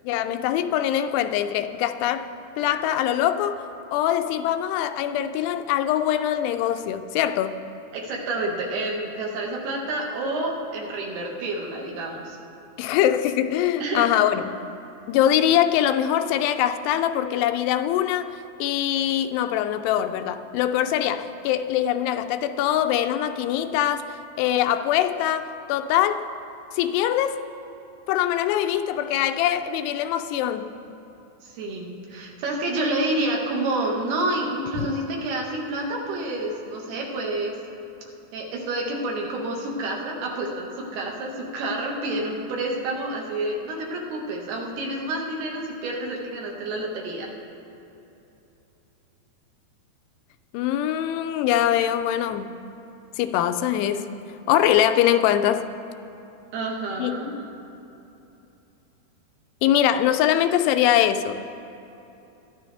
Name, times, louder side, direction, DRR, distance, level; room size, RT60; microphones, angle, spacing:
voice 1, 0.0-2.3 2.6-3.6 3.9-7.6 12.8-14.5 15.1-18.3 18.6-26.2 26.7-27.4 28.1-30.7 34.8-34.9 50.5-52.6 53.2-54.1 54.5-55.7 57.0-57.1 59.6-61.4, left 11 dB, 90° left, 9 dB, 2.7 m, -23 dB
voice 2, 7.9-12.4 13.8-14.1 31.4-37.5 38.3-47.3 56.5-57.3, right 2 dB, 75° right, -1 dB, 3.5 m, -29 dB
21.5 x 12.5 x 3.4 m, 2.9 s
omnidirectional pair, 4.7 m